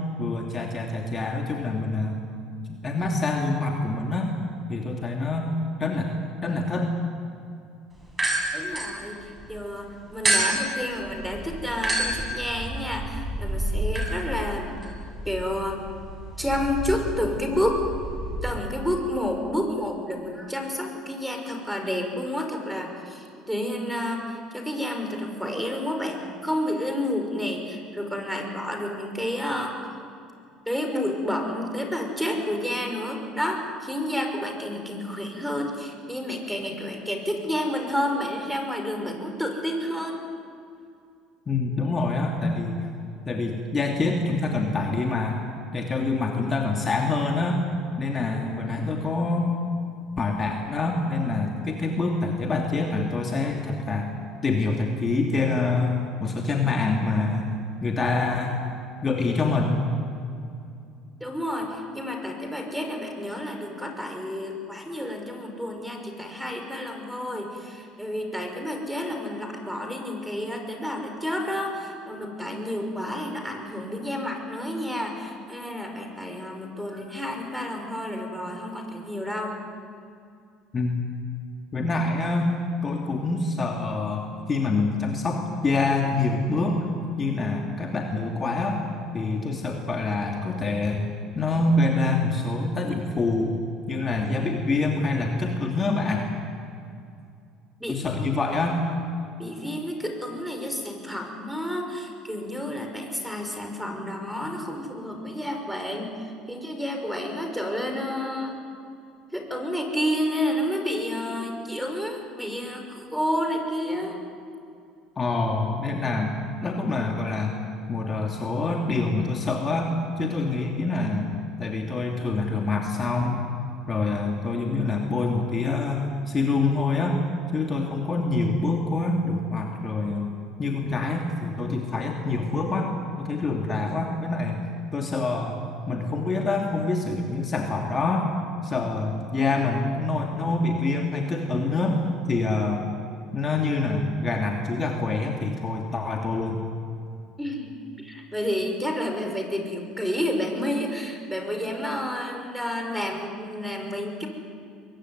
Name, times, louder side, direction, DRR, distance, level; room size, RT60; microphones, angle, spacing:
voice 1, 0.2-2.2 2.8-4.3 4.7-5.5 5.8-6.1 6.4-6.9 41.5-42.8 43.3-45.4 45.7-47.6 48.0-49.5 50.2-54.1 54.4-57.5 57.8-58.6 59.0-59.9 80.7-81.0 81.7-82.5 82.8-86.8 87.2-88.8 89.1-91.0 91.3-93.6 93.9-96.3 97.9-98.8 115.2-116.3 116.6-117.6 117.9-121.3 121.6-123.5 123.9-127.2 127.5-130.3 130.6-132.9 133.2-134.6 134.9-138.3 138.6-142.9 143.3-146.6, left 3 dB, 30° left, 1 dB, 2.9 m, -26 dB
sound 1, 8.1-9.6 10.2-18.5, right 1 dB, 20° right, 7.6 m, -29 dB
voice 2, 8.5-9.2 9.5-14.8 15.3-15.8 16.4-17.8 18.4-29.8 30.7-40.2 61.2-79.6 97.8-98.4 99.4-106.1 106.5-108.6 109.3-114.2 147.4-147.7 148.0-154.3, left 1 dB, ahead, 3 dB, 5.4 m, -30 dB
23.0 x 23.0 x 9.8 m, 2.4 s
supercardioid pair, 105°, 0 cm